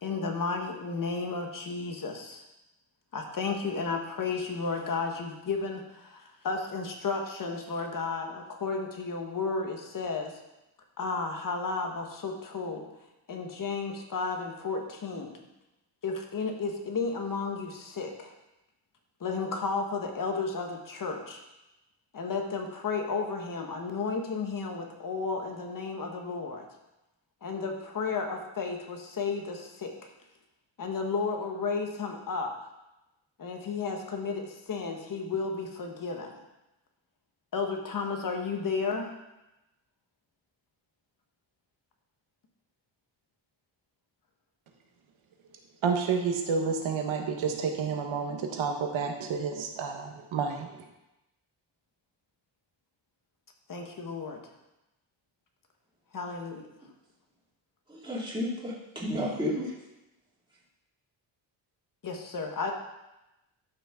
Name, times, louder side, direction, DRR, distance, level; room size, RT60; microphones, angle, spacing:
voice 1, 0.0-2.4 3.1-10.3 11.0-12.8 13.3-15.4 16.0-18.3 19.2-21.4 22.1-26.6 27.4-30.1 30.8-32.5 33.4-36.3 37.5-39.1 53.7-54.4 56.1-56.7 62.0-62.7, left 4 dB, 45° left, 3 dB, 1.4 m, -33 dB
voice 2, 45.8-50.7, right 5 dB, 85° right, 4 dB, 1.4 m, -30 dB
voice 3, 57.9-59.7, left 1 dB, 10° right, -5 dB, 2.3 m, -32 dB
12.0 x 6.0 x 3.8 m, 0.95 s
wide cardioid pair, 125°, 46 cm